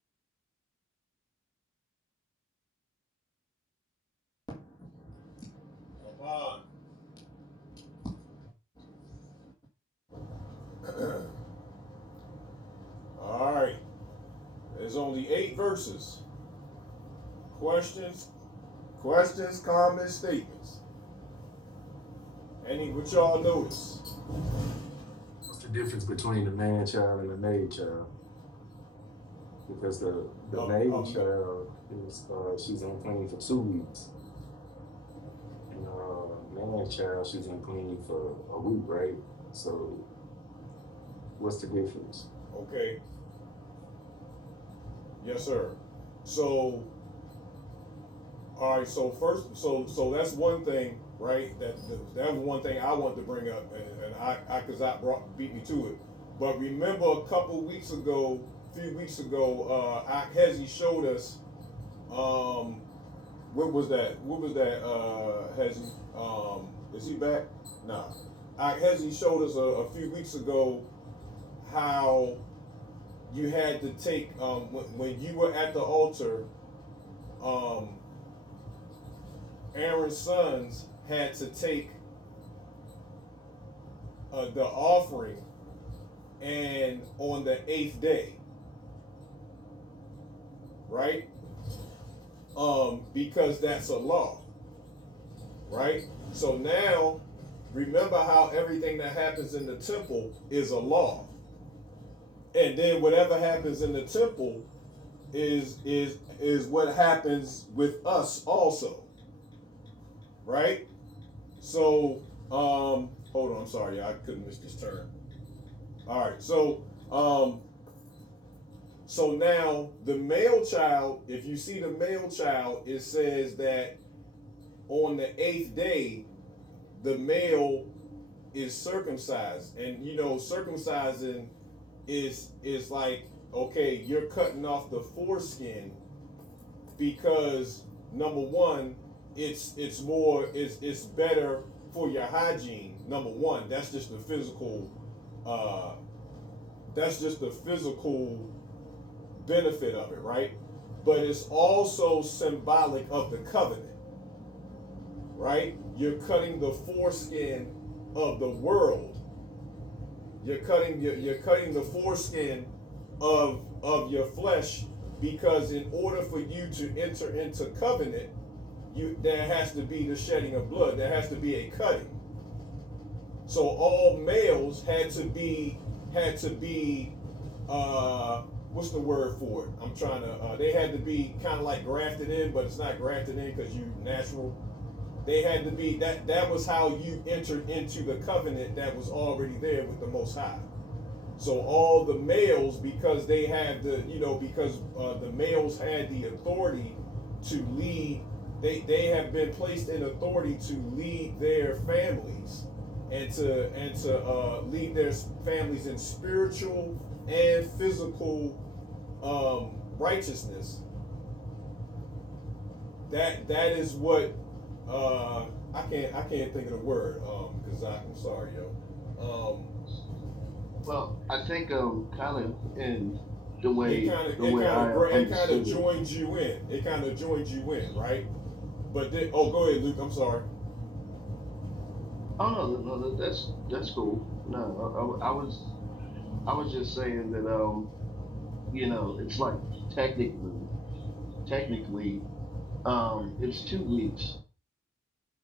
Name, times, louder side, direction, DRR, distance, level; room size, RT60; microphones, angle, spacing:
voice 1, 5.0-5.5 6.0-6.6 6.9-7.0 7.7-8.4 10.1-25.8 28.4-29.8 30.5-31.1 32.0-32.4 33.0-33.2 34.3-36.6 37.7-37.9 39.6-39.7 40.3-41.4 42.3-117.6 117.9-124.0 124.3-131.5 132.0-221.2 222.2-222.3 222.8-232.4 233.1-235.3 235.8-236.5 237.0-237.4 238.2-239.0 239.3-239.4 240.7-241.6 242.1-242.9 243.5-244.4, equal, 20° left, -2 dB, 1.9 m, -31 dB
voice 2, 25.6-28.1 29.7-34.1 35.7-39.2 39.5-40.0 41.4-42.2, left 1 dB, 45° left, -1 dB, 4.3 m, -32 dB
voice 3, 220.9-223.1 223.6-224.1 224.4-225.8 227.8-227.9 232.4-235.7 236.5-237.9 238.7-240.6 241.5-242.2 242.8-244.3, left 1 dB, 5° right, 2 dB, 1.3 m, -32 dB
8.0 x 5.3 x 5.6 m, 0.31 s
head